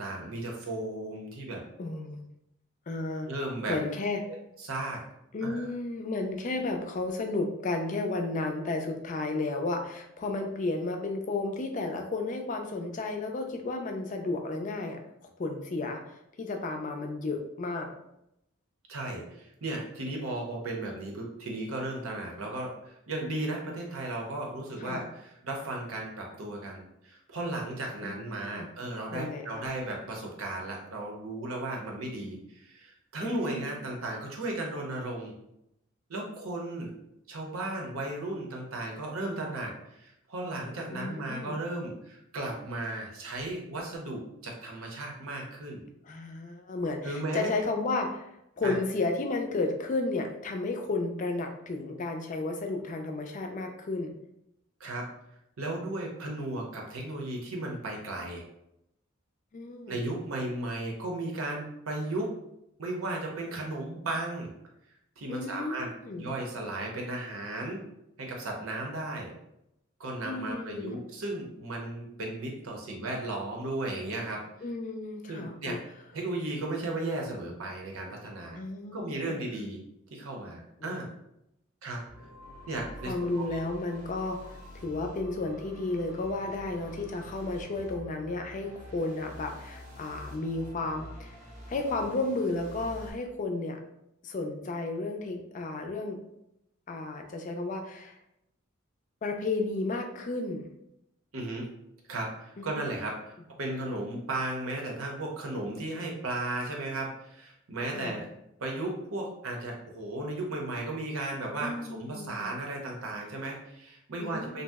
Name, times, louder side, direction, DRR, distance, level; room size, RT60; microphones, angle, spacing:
voice 1, 0.0-1.6 3.3-3.8 4.2-5.0 5.4-5.7 18.9-35.3 36.1-36.9 37.3-45.8 47.0-47.5 48.6-48.7 54.8-55.1 55.6-58.4 59.9-62.3 62.8-64.5 65.2-67.8 68.2-69.3 70.0-74.4 75.3-75.8 76.1-78.6 78.9-79.8 80.1-81.1 81.8-82.0 82.7-83.6 101.3-101.7 102.1-108.3 108.6-114.6, right 2 dB, 85° right, 0 dB, 0.7 m, -35 dB
voice 2, 1.8-2.3 2.9-3.3 3.7-4.2 5.3-17.9 24.8-25.1 28.0-28.7 29.1-29.6 33.2-33.8 40.9-41.6 46.1-48.3 48.6-54.1 59.5-60.0 65.3-66.3 70.2-71.0 74.6-75.8 78.5-79.1 80.8-80.9 83.1-91.4 91.7-93.8 94.2-96.2 96.9-98.2 99.2-100.7 102.6-102.8 107.9-108.2 111.6-112.5 114.2-114.6, left 2 dB, 35° left, 4 dB, 0.4 m, -33 dB
sound 1, 82.1-93.1, equal, 40° right, 0.7 m, -47 dB
2.6 x 2.0 x 3.4 m, 0.83 s
head